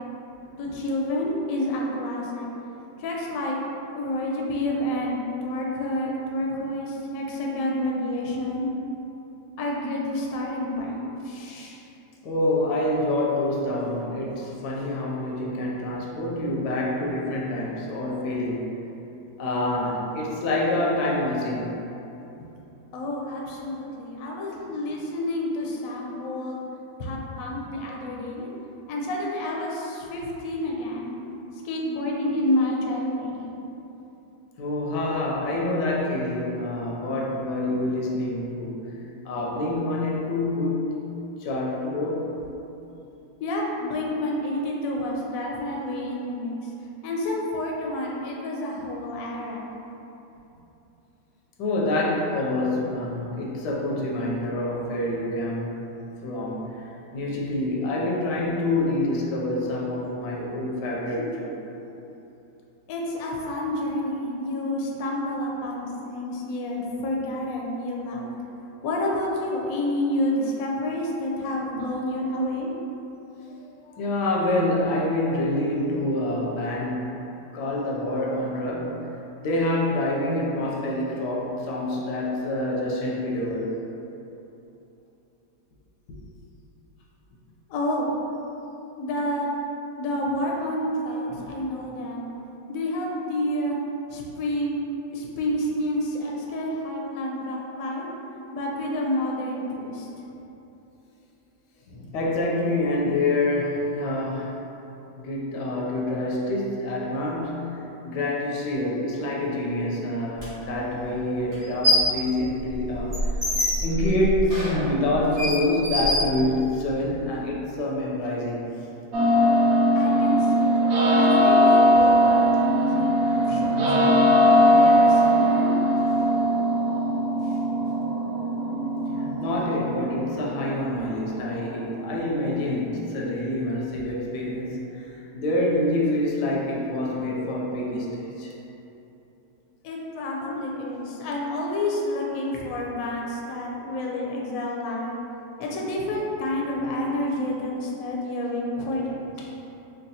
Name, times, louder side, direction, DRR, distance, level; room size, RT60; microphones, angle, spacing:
voice 1, 0.6-2.5 3.0-3.6 3.9-8.7 9.6-11.1 22.9-26.6 27.0-28.6 28.9-31.1 31.6-33.4 43.4-46.7 47.0-49.6 61.1-61.3 62.9-68.3 68.8-72.7 87.7-88.1 89.0-89.5 90.0-92.3 92.7-93.8 94.1-94.8 95.1-98.1 98.5-100.1 101.9-102.1 119.9-124.2 124.6-125.8 139.8-145.2 145.6-149.3, left 1 dB, 70° left, -2 dB, 0.9 m, -29 dB
voice 2, 11.2-11.8 12.2-18.7 19.4-21.8 27.6-27.7 34.6-38.9 39.2-40.9 41.4-42.3 51.6-55.9 56.2-61.5 73.5-77.1 77.5-79.1 79.4-83.7 91.3-91.5 102.1-104.6 105.2-113.3 113.8-118.6 129.2-138.5 149.4-149.5, left 1 dB, 85° left, -3 dB, 1.2 m, -27 dB
sound 1, 110.4-110.5 111.5-112.2 112.6-116.9, left 1 dB, 35° right, 1.5 m, -25 dB
sound 2, 119.1-133.0, equal, 70° right, 0.9 m, -20 dB
4.7 x 2.3 x 2.7 m, 3.0 s
omnidirectional pair, 1.8 m